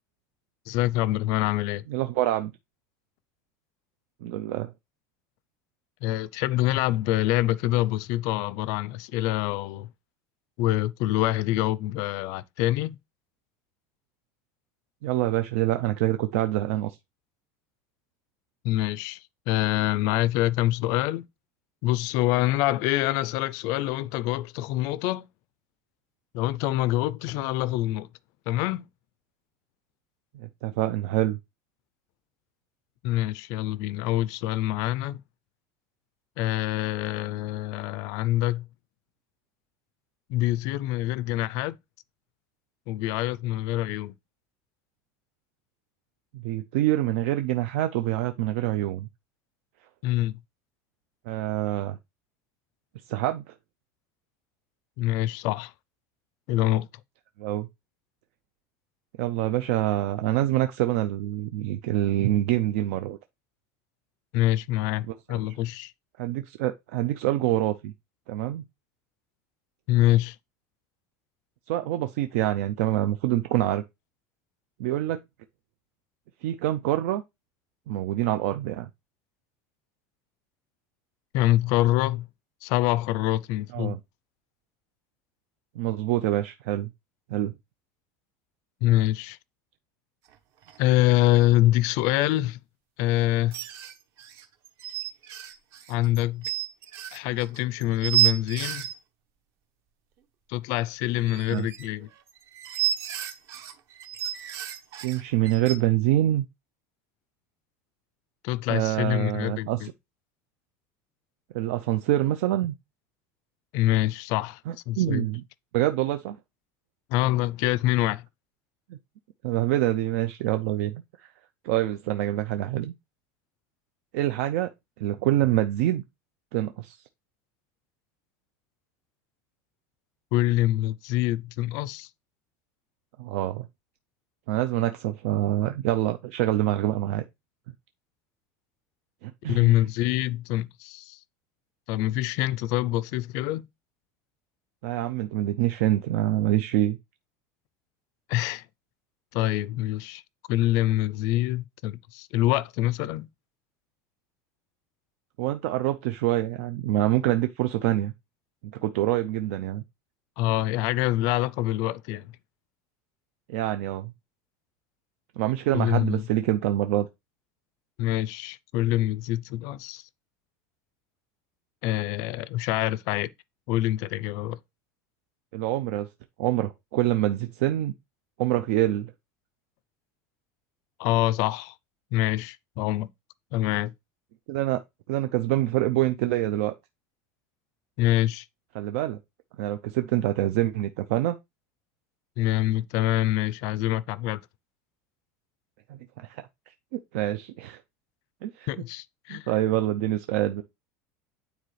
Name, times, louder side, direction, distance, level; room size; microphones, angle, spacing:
voice 1, 0.7-1.8 6.0-9.9 10.6-13.0 18.6-21.3 21.8-25.3 26.3-28.1 28.5-28.9 33.0-35.2 36.4-38.7 40.3-41.8 42.9-44.1 50.0-50.3 55.0-55.7 56.5-56.9 64.3-65.9 69.9-70.4 81.3-82.3 82.6-84.0 88.8-89.4 90.8-92.6 93.0-93.6 95.9-96.5 97.1-98.9 100.5-102.1 108.4-109.9 113.7-114.6 114.9-115.2 117.1-118.3 130.3-132.1 139.5-141.2 141.9-143.7 148.3-148.6 149.3-150.2 150.5-153.3 160.4-162.3 165.7-166.3 168.0-170.0 171.8-173.3 173.7-174.6 181.0-181.7 182.1-183.1 183.5-183.9 188.0-188.5 192.4-194.4 198.7-199.5, left 15 dB, 45° left, 0.4 m, -25 dB
voice 2, 1.9-2.5 4.2-4.7 15.0-17.0 30.3-31.4 46.3-49.1 51.3-52.0 53.1-53.5 57.4-57.7 59.2-63.2 65.3-65.5 66.2-67.9 68.3-68.6 71.7-73.8 74.8-75.2 76.4-77.2 77.9-78.9 83.7-84.0 85.8-86.9 87.3-87.5 101.5-101.7 105.0-106.4 108.7-109.9 111.5-112.7 114.7-115.4 115.7-116.4 118.9-119.0 119.4-121.3 121.6-122.9 124.1-124.7 125.0-126.0 126.5-127.0 133.2-133.7 134.5-137.2 139.2-139.7 144.8-147.0 155.4-158.1 158.6-159.8 163.5-164.1 165.4-167.1 175.5-176.1 176.4-177.9 178.4-179.1 184.5-184.8 185.1-186.7 188.7-189.2 189.6-191.4 195.9-197.8 198.4-198.7 199.3-200.6, right 14 dB, 70° right, 0.5 m, -26 dB
sound 1, 90.3-90.4 90.6-90.8 93.5-98.9 101.2-105.7, right 12 dB, 40° right, 0.8 m, -30 dB
9.2 x 4.1 x 3.2 m
cardioid pair, 180°, 8 cm